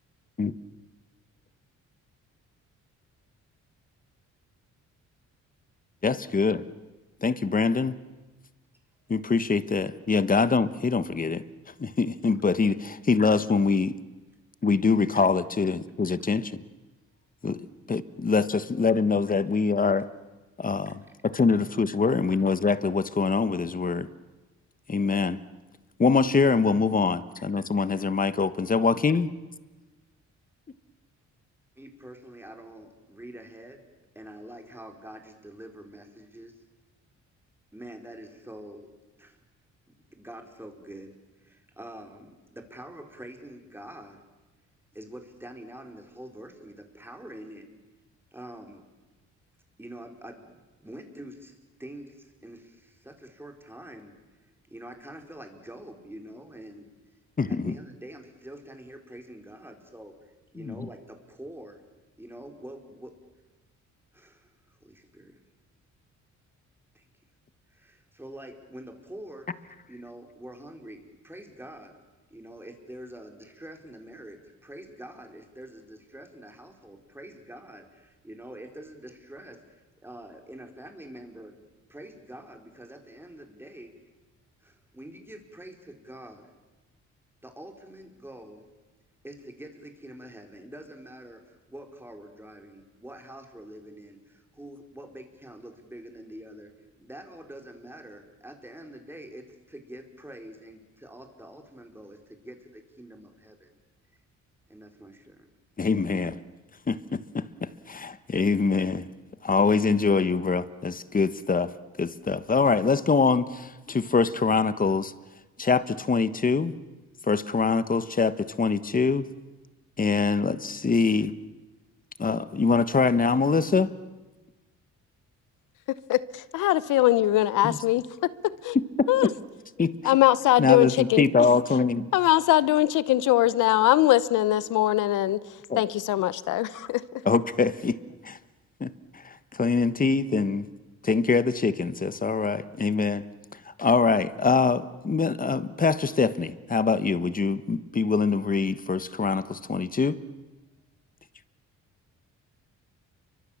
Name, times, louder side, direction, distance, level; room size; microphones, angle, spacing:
voice 1, 6.0-6.7 7.2-8.0 9.1-11.4 11.8-14.0 14.6-16.6 17.4-20.1 20.6-24.1 24.9-25.4 26.0-29.3 57.4-57.7 60.6-60.7 105.8-106.4 106.9-109.1 109.4-111.7 112.0-115.1 115.6-116.7 117.3-119.3 120.0-121.3 122.2-123.9 127.6-127.8 129.8-130.1 130.6-132.1 135.7-135.8 137.2-138.0 138.2-138.4 138.8-140.7 141.0-143.2 143.5-150.2, left 4 dB, 30° left, 1.3 m, -24 dB
voice 2, 31.8-33.8 34.1-36.6 37.7-38.9 39.2-39.4 40.1-44.2 44.9-47.7 48.3-48.9 49.8-54.1 54.7-56.9 57.5-61.8 62.2-63.1 64.1-65.4 66.9-67.1 67.7-69.5 69.9-72.0 72.3-81.6 81.9-83.9 84.6-86.5 87.4-88.7 89.2-96.7 97.0-103.8 104.7-105.5, right 1 dB, 5° right, 4.4 m, -45 dB
voice 3, 126.1-128.0 128.6-128.8 129.1-129.3 130.0-131.3 132.1-135.4 135.8-137.0, left 15 dB, 85° left, 0.9 m, -21 dB
29.5 x 24.5 x 7.3 m
cardioid pair, 90°, 30 cm